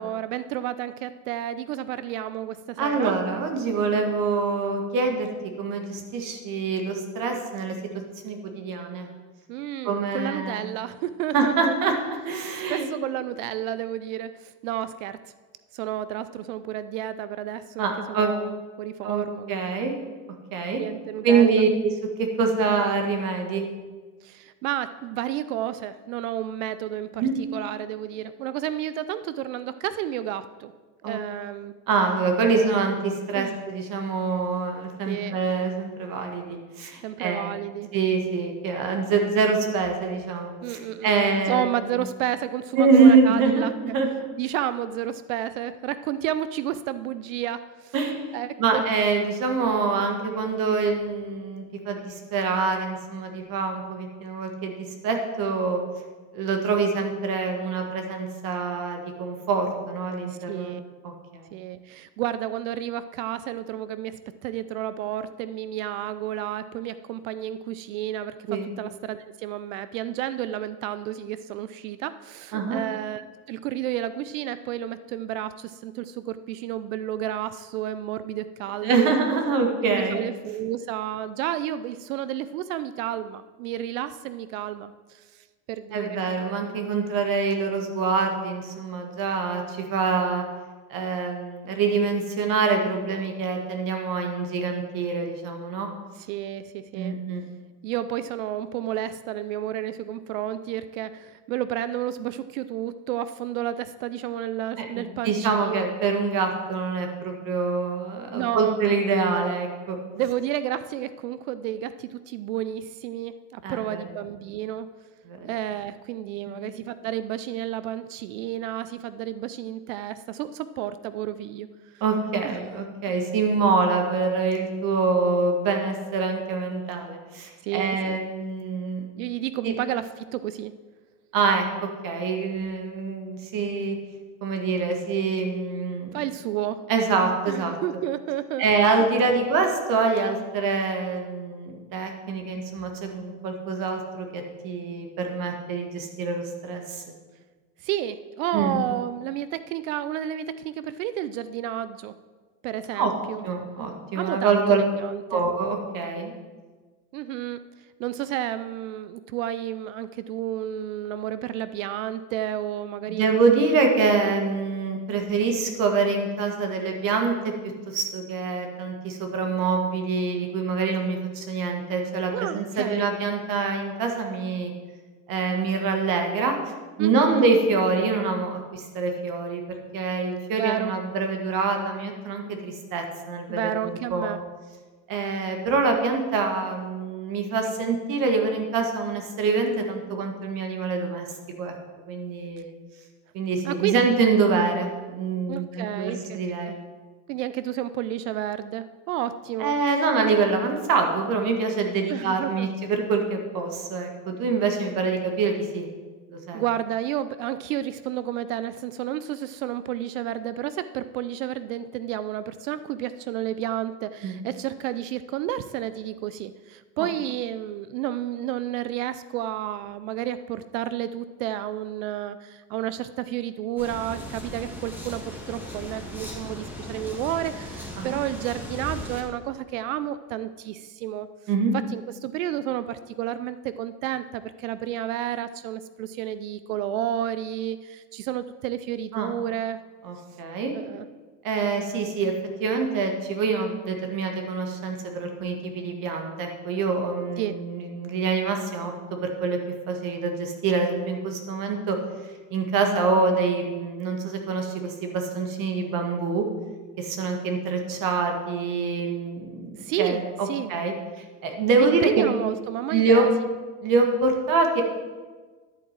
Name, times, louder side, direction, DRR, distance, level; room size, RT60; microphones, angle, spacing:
voice 1, 0.0-3.2 9.5-11.7 12.7-15.2 15.7-19.7 20.7-21.6 24.2-30.7 31.1-31.7 32.4-32.8 33.3-33.6 35.1-35.4 37.0-37.9 40.6-43.7 44.4-47.9 48.3-48.8 60.3-60.8 61.5-79.1 79.9-85.2 85.7-86.2 96.3-97.2 97.8-105.8 108.3-108.8 110.1-114.9 115.4-121.7 122.4-122.6 127.6-128.2 129.2-130.7 136.1-136.8 137.4-138.6 147.8-152.1 152.6-153.4 154.1-155.4 157.1-157.6 158.0-163.5 172.3-173.1 177.0-177.4 180.5-180.9 183.5-184.4 193.6-193.9 194.4-194.5 195.5-196.4 196.7-196.8 197.3-199.7 202.1-202.7 206.5-231.3 231.9-239.8 240.7-241.1 247.4-247.6 259.8-260.7 261.8-263.3, right 12 dB, 85° right, 13 dB, 0.6 m, -31 dB
voice 2, 2.8-5.3 5.6-7.8 8.2-9.1 9.8-10.6 11.3-12.9 17.8-18.3 19.0-20.0 20.5-20.8 21.2-21.9 22.2-23.7 27.2-27.4 31.0-31.2 31.9-37.6 37.9-41.9 42.8-44.1 47.9-55.8 56.3-60.8 61.0-61.4 68.5-68.7 72.5-72.8 78.8-80.2 85.9-90.4 90.9-95.9 97.0-97.4 104.8-110.0 113.6-114.1 115.3-115.4 116.5-116.6 122.0-129.0 129.6-129.8 131.3-134.0 134.4-136.2 136.9-137.8 138.6-147.0 148.5-148.8 152.9-153.1 153.4-154.8 155.3-156.3 163.1-167.4 167.6-174.7 175.3-176.6 177.0-179.6 179.9-184.3 185.1-191.3 191.6-191.7 192.1-192.6 193.3-196.8 199.6-205.9 206.3-206.6 214.2-214.4 217.0-217.1 228.0-228.2 231.5-231.7 239.1-239.3 240.0-240.7 241.4-242.3 242.6-249.6 249.9-252.0 252.5-256.5 257.0-262.3 262.9-263.3 263.8-264.8, right 4 dB, 55° right, 4 dB, 1.8 m, -25 dB
sound 1, 223.8-229.2, left 1 dB, 5° right, 1.9 m, -38 dB
10.5 x 4.8 x 7.4 m, 1.4 s
supercardioid pair, 115°, 38 cm